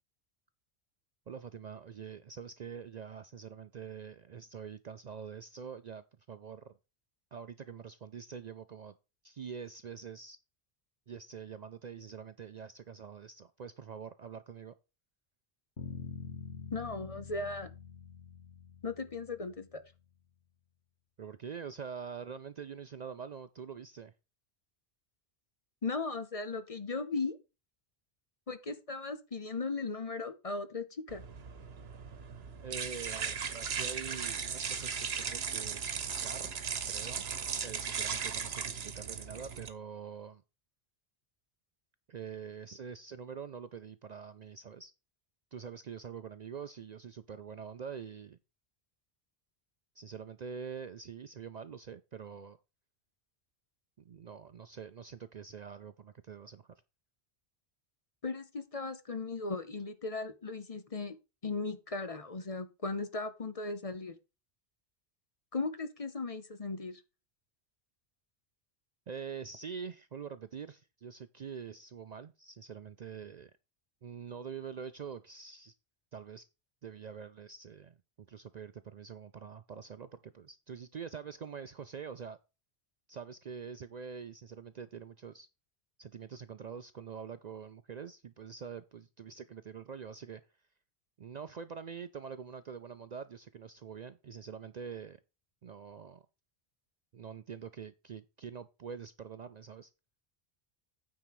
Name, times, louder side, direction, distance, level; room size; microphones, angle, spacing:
voice 1, 1.3-6.8 7.3-8.9 9.2-10.4 11.1-14.7 21.2-24.1 32.6-36.5 36.9-37.3 37.6-40.4 42.1-44.9 45.5-48.4 50.0-52.6 54.0-56.7 69.1-73.5 74.0-75.7 76.1-76.5 76.8-82.4 83.1-85.5 86.0-90.4 91.2-95.2 95.6-96.3 97.1-99.9, right 6 dB, 50° right, 0.5 m, -45 dB
sound 1, 15.8-19.9, left 5 dB, 85° left, 1.5 m, -46 dB
voice 2, 16.7-17.7 18.8-19.8 25.8-27.4 28.5-31.2 58.2-61.2 61.4-64.2 65.5-67.0, left 3 dB, 35° left, 0.8 m, -37 dB
sound 2, 31.1-39.7, right 6 dB, 75° right, 1.2 m, -37 dB
9.2 x 4.8 x 5.8 m
omnidirectional pair, 1.1 m